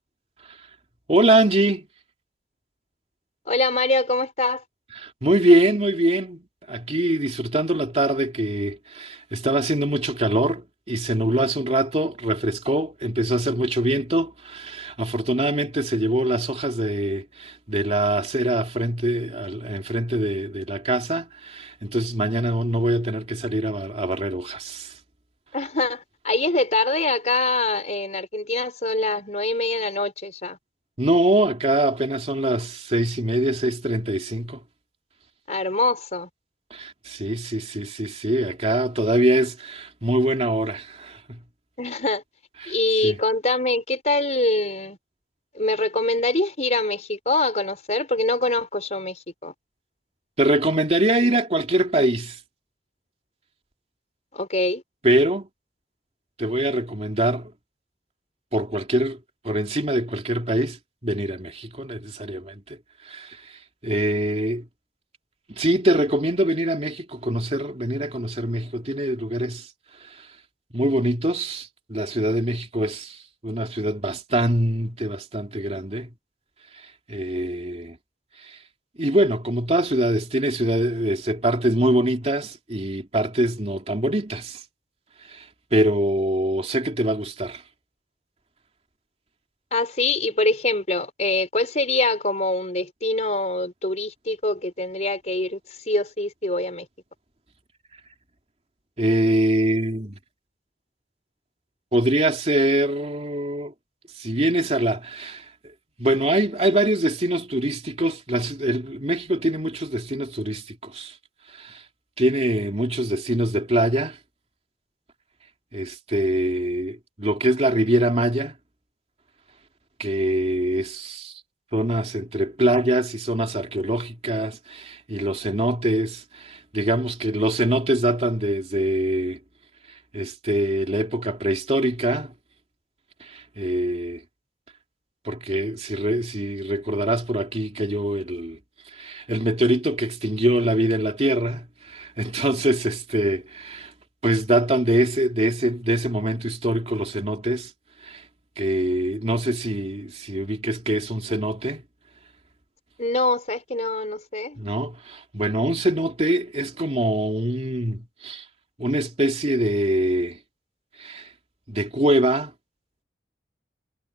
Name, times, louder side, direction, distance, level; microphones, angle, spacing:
voice 1, 1.1-1.9 5.0-25.0 31.0-34.6 36.7-41.4 42.6-42.7 43.0-43.1 50.4-52.4 55.0-55.5 56.4-57.5 58.5-59.2 59.4-64.7 65.5-69.7 70.0-70.3 70.7-76.1 76.7-78.0 78.4-78.6 79.0-84.6 85.3-87.6 99.0-100.2 101.9-103.7 104.2-105.5 106.0-111.2 111.5-111.8 112.2-114.2 115.7-118.5 120.0-121.4 121.7-129.4 129.9-132.3 133.2-134.2 135.2-138.6 138.9-143.9 144.2-147.7 148.0-148.3 148.6-151.8 154.6-158.5 158.8-160.4 161.0-161.3 161.7-162.5, right 1 dB, 35° right, 3.0 m, -24 dB
voice 2, 3.5-4.6 25.5-30.6 35.5-36.3 41.8-42.2 42.7-45.0 45.5-49.5 54.3-54.8 89.7-96.9 153.0-154.6, left 2 dB, 40° left, 5.2 m, -24 dB
head